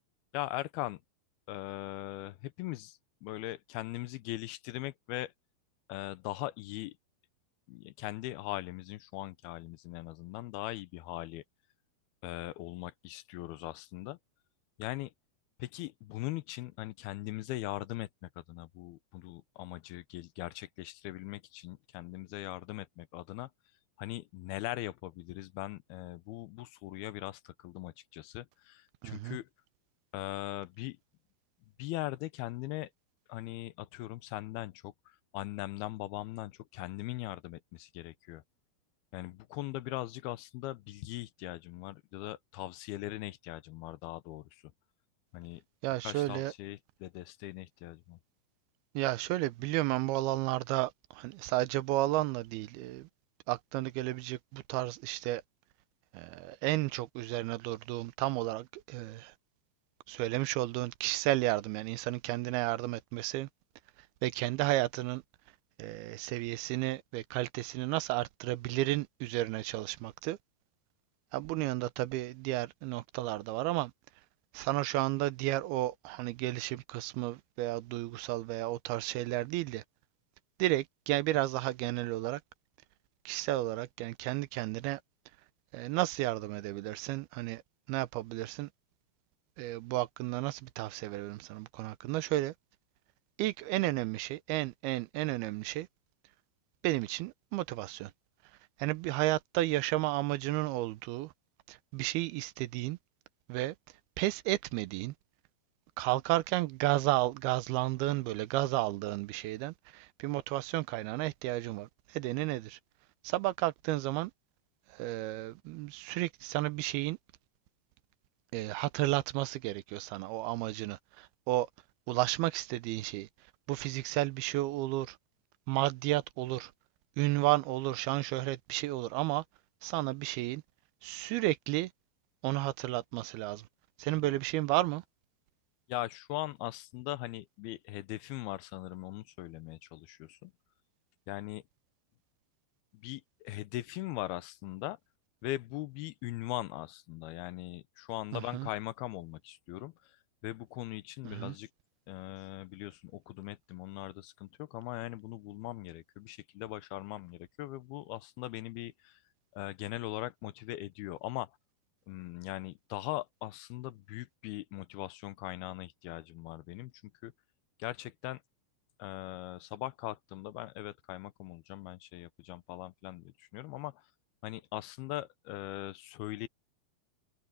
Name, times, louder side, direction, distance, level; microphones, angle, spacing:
voice 1, 0.3-1.0 1.5-5.3 5.9-6.9 7.7-11.4 12.2-14.2 14.8-15.1 15.6-18.1 18.5-23.5 24.0-29.5 30.1-31.0 31.8-32.9 33.3-34.9 35.3-38.4 39.1-44.5 45.3-45.6 46.0-48.2 135.9-140.5 141.3-141.6 142.9-145.0 145.4-149.9 150.4-151.7 152.1-159.1 159.6-161.5 162.1-166.9 167.2-167.3 167.8-168.4 169.0-174.0 174.4-176.5, left 17 dB, 85° left, 2.7 m, -40 dB
voice 2, 29.0-29.4 45.8-46.5 49.0-53.1 53.5-55.4 56.1-59.3 60.1-63.5 64.2-65.2 65.8-70.4 71.3-73.9 74.5-79.8 80.6-82.4 83.3-85.0 85.7-87.6 87.9-88.7 89.6-92.5 93.4-95.9 96.8-98.1 98.8-101.3 101.7-103.0 103.5-103.8 104.2-105.1 106.0-112.8 113.2-114.3 114.9-117.2 118.5-121.7 122.1-123.3 123.7-125.2 125.7-126.7 127.2-129.4 129.8-130.6 131.0-131.9 132.4-133.6 134.0-135.0 148.3-148.7 151.2-151.5, right 17 dB, 85° right, 2.7 m, -32 dB
omnidirectional pair, 4.4 m